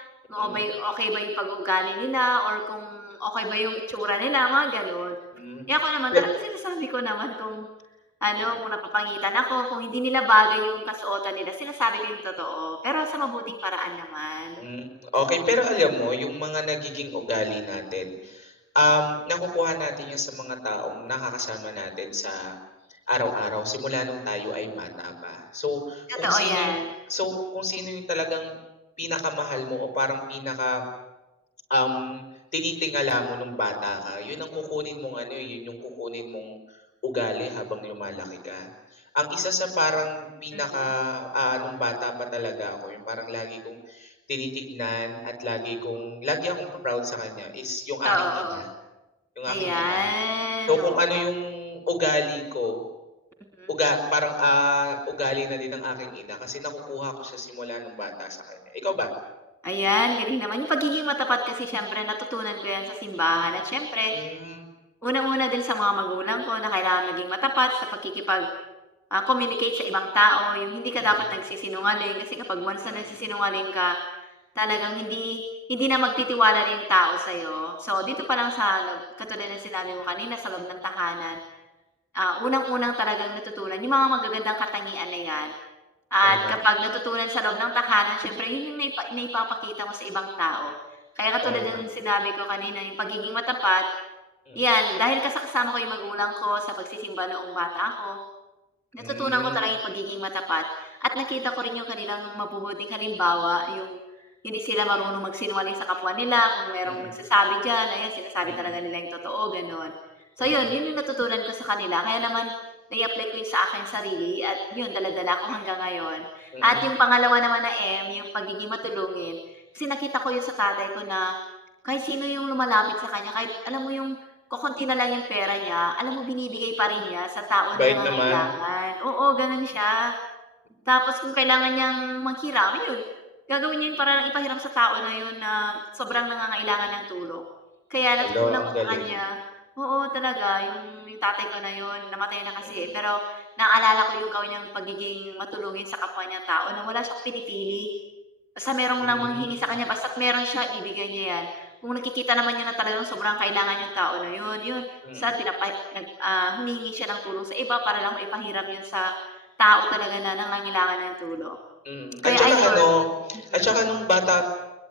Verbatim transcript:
Kung okey okey ba yung pag-uugali nila or kung okey ba yung itsura nila, mga gano'n. Hmm, Eh, ako naman talagang pe sinasabi ko naman kung ano, kung napapangitan ako, kung hindi nila bagay yung kasuotan nila, sinasabi ko yung totoo, pero sa mabuting paraan naman. Hmm, okey. Pero alam mo yung mga nagiging ugali natin, um, nakukuha natin 'yan sa mga taong nakakasama natin sa araw-araw simula nung tayo ay bata pa. So, kung Totoo sino yung 'yan. so kung sino yung talagang pinakamahal mo o parang pinaka, um, tinitingala mo nung bata ka, yun ang kukunin mong ano, eh, yun yung kukunin mong ugali habang lumalaki ka. Ang isa sa parang pinaka, Mm. ah, nung bata pa talaga ako, yung parang lagi kong tinitignan at lagi kong lagi akong proud sa kanya is yung Oo, aking oo. ina, yung aking ina. Ayan, So, kung ano oo. yung ugali ko, Mhm. uga parang, ah, ugali na din ng aking ina kasi nakukuha ko siya simula nung bata sa kanya. Ikaw ba? Ayan, galing naman. Yung pagiging matapat kasi siyempre natutunan ko 'yan sa simbahan at siyempre Hmm, unang-una din sa mga magulang ko na kailangan maging matapat sa pakikipag, ah, communicate sa ibang tao, yung hindi ka dapat mm, nagsisinungaling kasi kapag once na nagsisinungaling ka, talagang hindi hindi na magtitiwala na yung tao sa'yo. So, dito pa lang sa loob katulad ng sinabi mo kanina sa loob ng tahanan, ah, unang-unang talagang natutunan yung mga magagandang katangian na 'yan at tama. kapag natutunan sa loob ng tahanan siyempre yun yung naipa naipapakita mo sa ibang tao. Kaya katulad Tama, ng sinabi ko kanina yung pagiging matapat, mm, 'yan dahil kasama ko yung magulang ko sa pagsisimba noong bata ako, natutunan ko hmm, talaga yung pagiging matapat at nakita ko rin yung kanilang mabubuting halimbawa, yung hindi sila marunong magsinungaling sa kapwa nila, kung merong mm, nagsasabi diyan, ayan sinasabi mm, talaga nila yung totoo, gano'n. So yun, mm. yun yung natutunan ko sa kanila kaya naman nai-apply ko yun sa aking sarili at yun dala-dala ko hanggang ngayon. At Mm, yung pangalawa naman na M, yung pagiging matulungin, kasi nakita ko yun sa tatay ko na kahit sino yung lumalapit sa kanya, kahit alam mo yung kokonti na lang yung pera niya, alam mo binibigay pa rin niya sa tao na bait naman. nangangailangan. Oo, gano'n siya. Tapos kung kailangan niyang manghiram, yun, gagawin niya yung paraan ipahiram sa tao na yun na sobrang nangangailangan ng tulong. Kaya Hala, natutunan ang ko sa galing. kanya oo, talaga yung yung tatay ko na yun, namatay na kasi, eh, Mm, pero naalala ko yung gawin niyang pagiging matulungin sa kapwa niyang tao na wala siyang pinipili. Basta merong lang manghingi hmm, sa kanya, basta't meron siya, ibibigay niya 'yan. Kung nakikita naman niya na talagang sobrang kailangan yung tao na yun, yun, sa mm, pinapa nag ah, humihingi siya ng tulong sa iba para lang maipahiram yun sa tao talaga na nangangailangan ng tulong. mm. At Kaya saka ayun ano, at saka nung bata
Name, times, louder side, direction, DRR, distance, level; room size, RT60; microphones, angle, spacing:
voice 1, 0.3-5.2 5.7-6.3 6.6-7.7 8.2-14.6 26.1-26.8 40.5-40.6 48.0-48.6 49.5-51.2 53.6-53.7 59.6-64.1 65.0-68.5 69.1-74.0 74.6-75.4 75.7-81.4 82.1-85.5 86.1-90.7 91.2-93.8 94.6-98.2 98.9-104.0 104.4-109.9 110.4-112.5 112.9-119.4 119.7-121.3 121.8-124.2 124.5-130.1 130.9-133.0 133.5-137.4 137.9-139.4 139.8-147.9 148.6-154.8 155.1-159.1 159.6-161.6 162.2-162.8, left 1 dB, 15° left, 2 dB, 2.6 m, -26 dB
voice 2, 5.3-5.6 6.1-6.2 8.4-8.5 14.6-14.9 15.1-22.5 23.1-26.7 27.1-28.5 29.0-30.8 31.7-32.2 32.5-36.6 37.0-38.7 39.1-48.6 49.4-50.0 50.7-52.8 53.7-59.1 64.1-64.7 70.9-71.1 72.8-73.1 86.2-86.5 91.4-91.8 94.5-94.6 99.0-99.6 106.8-107.1 108.4-108.7 110.4-110.5 116.5-116.8 127.7-128.5 138.2-139.2 142.6-142.9 149.0-149.6 155.0-155.3 161.8-164.4, left 2 dB, 35° left, 5 dB, 5.0 m, -27 dB
23.0 x 22.0 x 9.6 m, 1.0 s
head